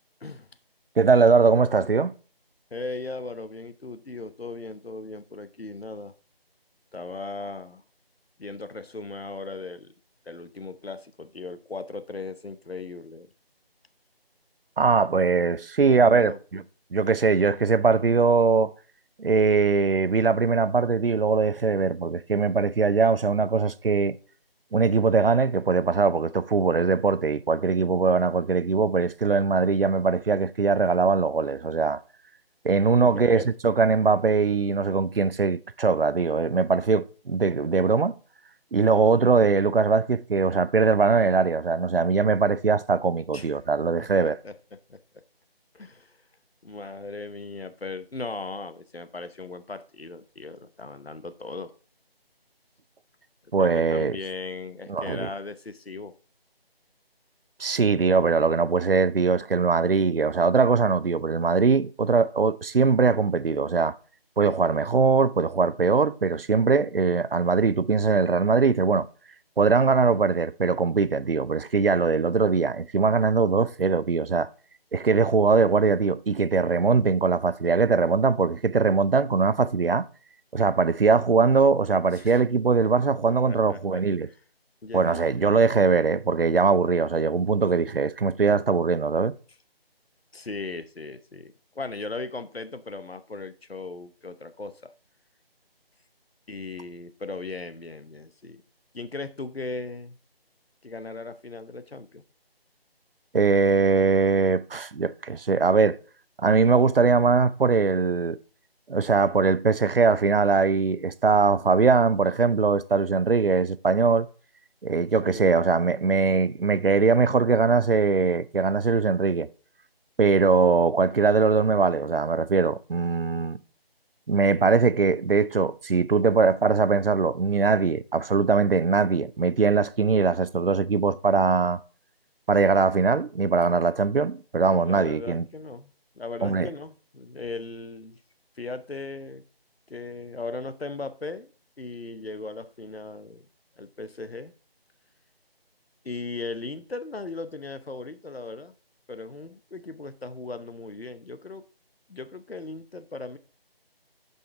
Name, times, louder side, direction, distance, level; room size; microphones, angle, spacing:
voice 1, 1.0-2.1 14.8-16.6 16.9-18.7 19.2-24.2 24.7-32.0 32.6-38.2 38.7-44.4 53.5-54.2 54.9-55.3 57.6-63.9 64.4-69.1 69.6-74.5 74.9-80.0 80.5-84.3 84.9-89.3 103.3-106.0 106.4-108.4 108.9-114.3 114.8-119.5 120.2-123.6 124.3-131.8 132.5-135.5 136.4-136.7, right 4 dB, 65° right, 0.5 m, -21 dB
voice 2, 2.7-6.1 6.9-7.8 8.4-9.9 10.3-13.3 15.8-16.4 33.0-33.5 43.3-43.5 44.0-45.2 45.7-46.2 46.6-51.7 53.6-56.1 82.1-82.4 83.5-84.3 84.8-85.4 90.3-94.9 96.5-98.6 98.9-100.2 100.8-102.2 115.2-115.6 134.8-138.2 138.6-139.4 139.9-141.5 141.8-143.5 143.8-144.5 146.0-148.7 149.1-151.6 152.1-153.4, left 3 dB, 75° left, 0.9 m, -37 dB
8.0 x 5.5 x 3.6 m
figure-of-eight pair, 165°, 31 cm